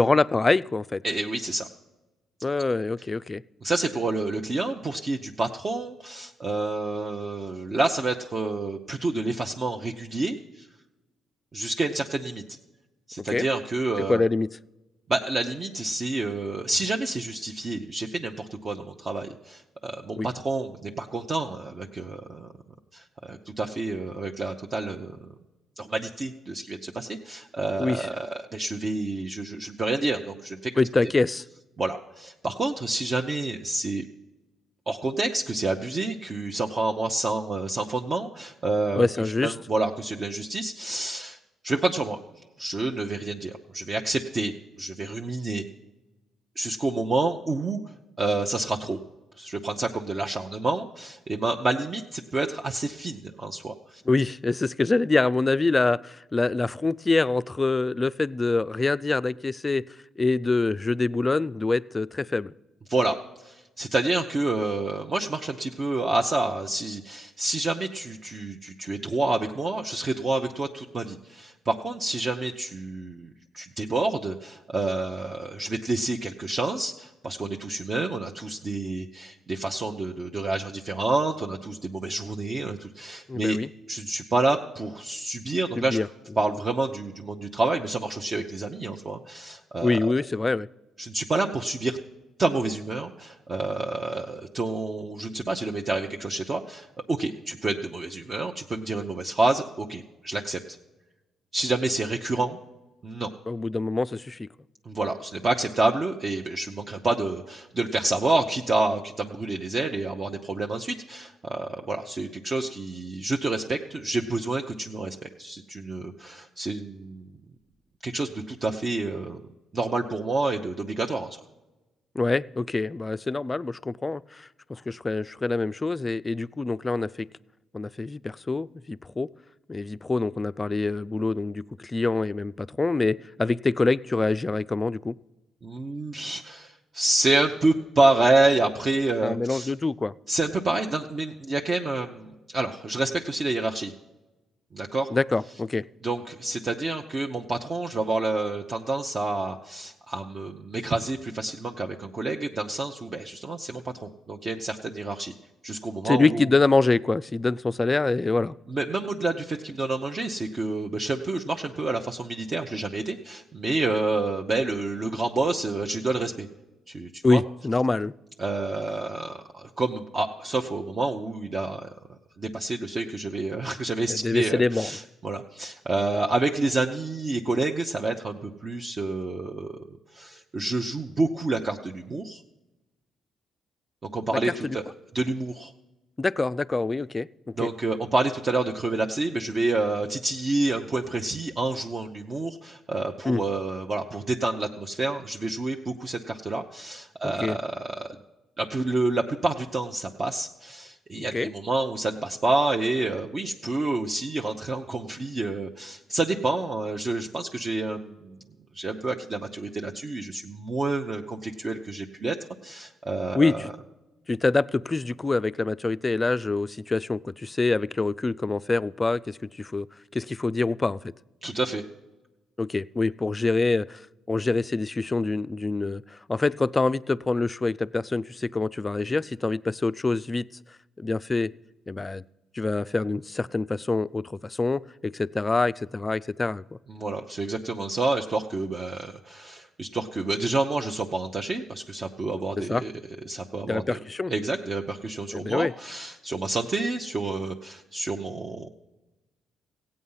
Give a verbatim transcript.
Rend l'appareil quoi, en fait. Et et oui, c'est ça. Ouais, ouais, ouais, OK, OK. Donc ça, c'est pour le le client. Pour ce qui est du patron, heu, là, ça va être, heu, plutôt de l'effacement régulier, jusqu'à une certaine limite. OK. C'est-à-dire que, C'est quoi heu, la limite? bah, la limite, c'est, heu, si jamais c'est justifié, j'ai fait n'importe quoi dans mon travail, heu, mon Oui. patron n'est pas content avec, heu heu, tout à fait, heu, avec la totale, heu, normalité de ce qui vient de se passer, heu, Oui. beh, je vais je je je ne peux rien dire, donc je ne fais Oui, tu qu'excuser. acquiesces. Voilà. Par contre, si jamais c'est hors contexte, que c'est abusé, qu'il s'en prend à moi sans, heu, sans fondement, heu, Ouais, c'est que finalement injuste. voilà, que c'est de l'injustice, je vais prendre sur moi. Je ne vais rien dire. Je vais accepter, je vais ruminer jusqu'au moment où, heu, ça sera trop. Je vais prendre ça comme de l'acharnement et ma ma limite peut être assez fine en soi. Oui et c'est ce que j'allais dire. À mon avis, la la la frontière entre le fait de rien dire, d'acquiescer et de je déboulonne doit être très faible. Voilà. C'est-à-dire que, heu, moi je marche un petit peu à ça. Si si jamais tu tu tu tu es droit avec moi, je serai droit avec toi toute ma vie. Par contre, si jamais tu tu débordes, heu, je vais te laisser quelques chances parce qu'on est tous humains, on a tous des des façons de de de réagir différentes, on a tous des mauvaises journées, on a tous Beh, mais oui, je ne suis pas là pour subir, donc là je subir. parle vraiment du du monde du travail, mais ça marche aussi avec les amis en soi, hein. Oui, oui, oui, c'est vrai, oui. Je ne suis pas là pour subir ta mauvaise humeur, heu, ton je ne sais pas si jamais il t'est arrivé quelque chose chez toi, heu, OK, tu peux être de mauvaise humeur, tu peux me dire une mauvaise phrase, OK, je l'accepte. Si jamais c'est récurrent, non. Au bout d'un moment, ça suffit, quoi. Voilà, ce n'est pas acceptable et beh, je ne manquerai pas de de le faire savoir, quitte à quitte à me brûler les ailes et avoir des problèmes ensuite. Heu, voilà, c'est quelque chose qui je te respecte, j'ai besoin que tu me respectes. C'est une, c'est une quelque chose de tout à fait, heu, normal pour moi et de d'obligatoire en soi. Ouais, OK, bah, c'est normal, moi je comprends, hein. Je pense que je ferais je ferais la même chose et et du coup, donc là, on a fait q on a fait vie perso, vie pro. Mais vie pro, donc on a parlé, heu, boulot, donc du coup client et même patron, mais avec tes collègues, tu réagirais comment, du coup? Mmh, c'est un peu pareil après, Un heu, mélange de tout, quoi. c'est un peu pareil dans mais il y a quand même, hem alors je respecte aussi la hiérarchie, d'accord? D'accord, OK. Donc c'est-à-dire que mon patron, je vais avoir le tendance à à me m'écraser plus facilement qu'avec un collègue dans le sens où, beh, justement, c'est mon patron. Donc il y a une certaine hiérarchie jusqu'au C'est moment lui qui te où donne à manger, quoi. S'il donne son salaire et voilà. mais même au-delà du fait qu'il me donne à manger, c'est que, bah, je suis un peu je marche un peu à la façon militaire, je l'ai jamais été, mais heu, beh, le le grand boss, heu, je lui dois le respect. Tu tu vois? Oui, c'est normal. Heu, comme ah, sauf au moment où il a, heu, dépassé le seuil que je vais, heu, que j'avais Il a estimé, délaissé heu, les bornes. voilà. Heu, avec les amis et collègues, ça va être un peu plus, heu, je joue beaucoup la carte de l'humour. Donc on La parlait carte tout du à quoi? de l'humour. D'accord, d'accord, oui, OK, OK. Donc, heu, on parlait tout à l'heure de crever l'abcès, beh, je vais, heu, titiller un point précis en jouant de l'humour, heu, Mmh, pour, heu, voilà, pour détendre l'atmosphère. Je vais jouer beaucoup cette carte-là. OK, Heu, la plus le la plupart du temps, ça passe et il y a des OK. moments où ça ne passe pas et heu, oui, je peux aussi rentrer en conflit, heu, ça dépend, heu, je je pense que j'ai, hem, j'ai un peu acquis de la maturité là-dessus et je suis moins, heu, conflictuel que j'ai pu l'être. Heu, Oui, tu tu t'adaptes plus du coup avec la maturité et l'âge, aux situations, quoi. Tu sais avec le recul comment faire ou pas, qu'est-ce que tu faut qu'est-ce qu'il faut dire ou pas, en fait? tout à fait. OK, oui, pour gérer, heu, pour gérer ces discussions d'une d'une, heu en fait, quand tu as envie de te prendre le chou avec la personne, tu sais comment tu vas réagir. Si tu as envie de passer à autre chose vite, bien fait et bah, tu vas faire d'une certaine façon, autre façon et cetera et cetera et cetera, quoi. Voilà, c'est exactement ça, histoire que, bah, histoire que, bah, déjà moi je sois pas entaché parce que ça peut avoir C'est ça, des ça peut des avoir des répercussions. exact, des répercussions Eh sur beh, moi, oui. sur ma santé, sur, heu, sur mon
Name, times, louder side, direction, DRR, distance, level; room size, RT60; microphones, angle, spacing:
voice 1, 0.0-1.0 2.4-3.4 13.3-13.4 14.1-14.5 20.2-20.3 27.8-28.1 30.8-31.4 39.0-39.5 54.1-59.8 60.2-62.5 83.3-83.7 85.8-86.1 89.8-90.7 103.5-104.5 122.2-127.3 127.7-129.3 129.7-135.1 139.2-140.1 145.1-145.8 156.0-158.6 167.2-168.1 174.1-174.9 184.6-184.8 186.2-187.3 187.6-187.7 193.3-193.4 197.2-197.6 201.2-201.5 213.3-213.7 214.3-219.9 220.1-221.0 222.6-224.0 224.3-230.5 231.0-231.5 231.9-232.2 232.5-236.6 242.6-242.8 243.6-244.3 245.3-245.7, left 3 dB, 25° left, 17 dB, 0.3 m, -25 dB
voice 2, 1.0-1.7 3.6-10.7 11.5-12.4 13.1-14.2 15.1-22.5 22.9-25.1 25.8-30.7 31.8-34.1 34.9-39.1 39.4-41.4 41.6-42.2 42.6-45.6 46.6-47.8 48.2-49.0 49.4-54.0 62.9-63.2 63.4-83.6 83.9-86.0 86.4-90.1 91.0-92.0 92.4-100.6 101.5-102.6 103.0-103.3 104.9-117.3 118.0-119.4 119.7-121.4 135.6-139.7 140.3-143.9 144.7-145.1 146.0-155.3 155.6-156.5 158.7-166.5 166.9-167.4 168.4-171.9 172.4-179.8 180.1-182.4 184.0-184.8 185.1-185.7 187.6-198.2 198.6-208.4 208.7-212.3 212.6-213.7 221.4-221.8 236.9-242.9 243.3-244.0 244.3-248.7, right 2 dB, 35° right, 2 dB, 0.7 m, -28 dB
15.5 x 8.7 x 5.6 m, 1.1 s
cardioid pair, 90°, 0 cm